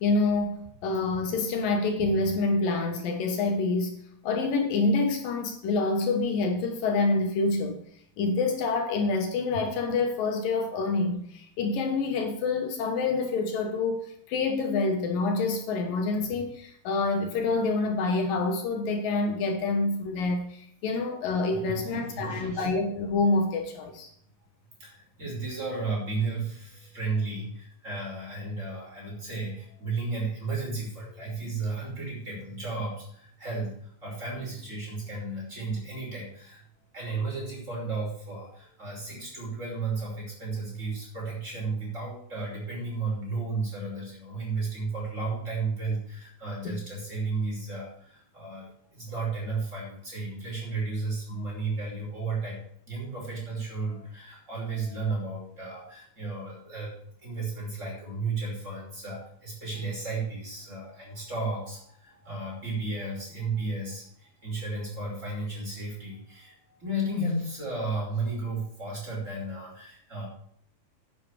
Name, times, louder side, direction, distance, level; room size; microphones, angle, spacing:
voice 1, 0.0-3.9 4.2-7.8 8.2-24.1 46.6-46.8, left 3 dB, 75° left, 3.0 m, -27 dB
voice 2, 21.5-22.7 24.8-36.6 36.9-70.3, right 3 dB, 20° right, 5.7 m, -33 dB
10.5 x 9.6 x 5.0 m
omnidirectional pair, 4.1 m